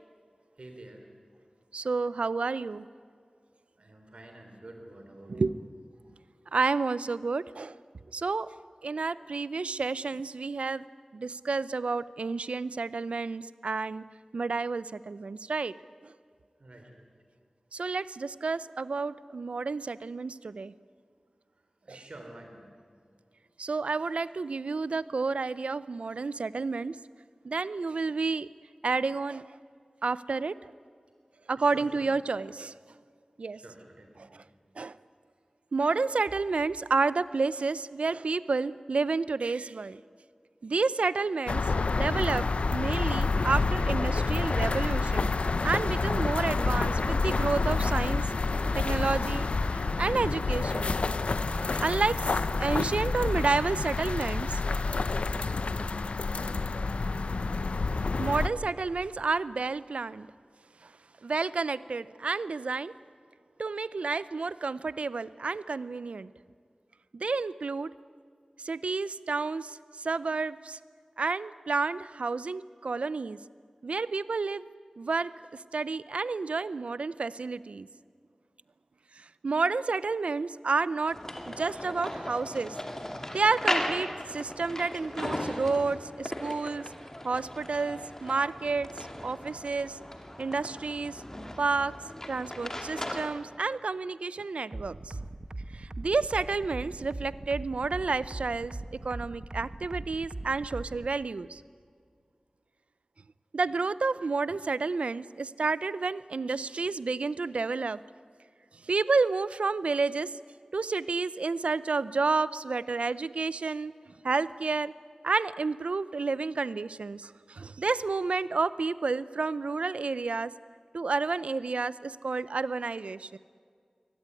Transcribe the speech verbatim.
Hey there, So, how are you? I am fine and good. What about you? I am also good. So, in our previous sessions, we have discussed about ancient settlements and medieval settlements, right? Right, right. So, let's discuss about modern settlements today. Uh, Sure, why not? So, I would like to give you the core idea of modern settlements, then you will be adding on after it according Sure, to your definitely. choice. Yes. Sure, sure, definitely. Modern settlements are the places where people live in today's world. These settlements developed mainly after industrial revolution and become more advanced with the growth of science, technology and education. Unlike ancient or medieval settlements, modern settlements are well planned, well connected and designed to make life more comfortable and convenient. They include cities, towns, suburbs, and planned housing colonies where people live, work, study, and enjoy modern facilities. Modern settlements are not just about houses. They are a complete system that includes roads, schools, hospitals, markets, offices, industries, parks, transport systems, and communication networks. These settlements reflected modern lifestyles, economic activities, and social values. The growth of modern settlements started when industries began to develop. People moved from villages to cities in search of jobs, better education, healthcare, and improved living conditions. This movement of people from rural areas to urban areas is called urbanization.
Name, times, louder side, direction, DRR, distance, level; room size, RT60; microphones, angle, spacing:
voice 1, 0.6-1.1 3.8-5.5 16.6-17.1 21.8-22.8 31.6-32.1 33.5-34.3, right 1 dB, 65° right, 3 dB, 4.1 m, -49 dB
voice 2, 1.7-2.9 5.3-5.6 6.5-7.8 8.1-8.5 8.8-10.8 11.1-14.0 14.3-15.7 16.0-16.1 17.7-20.7 21.9-22.0 23.6-27.0 27.4-28.5 28.8-29.5 30.0-30.7 31.5-32.7 33.4-33.6 34.3-34.4 34.8-35.0 35.7-40.0 40.6-41.7 42.0-45.3 45.6-48.2 48.7-51.0 51.5-54.6 58.2-60.3 60.8-60.9 61.2-62.9 63.6-66.3 67.1-67.9 68.6-70.8 71.2-73.4 73.8-74.7 75.0-77.9 79.1-81.2 81.5-82.8 83.3-86.9 87.2-90.0 90.4-91.2 91.6-92.0 92.3-95.3 95.7-101.6 103.5-108.0 108.8-110.3 110.7-114.9 115.2-120.5 120.9-123.4, right 4 dB, 85° right, 17 dB, 0.5 m, -30 dB
sound 1, 41.5-58.5, left 3 dB, 85° left, 0.8 m, -28 dB
sound 2, 81.1-93.3, left 1 dB, 25° left, 2.6 m, -37 dB
sound 3, 94.7-101.1, right 2 dB, 45° right, 1.2 m, -39 dB
23.5 x 18.0 x 9.7 m, 2.1 s
wide cardioid pair, 60°, 2 cm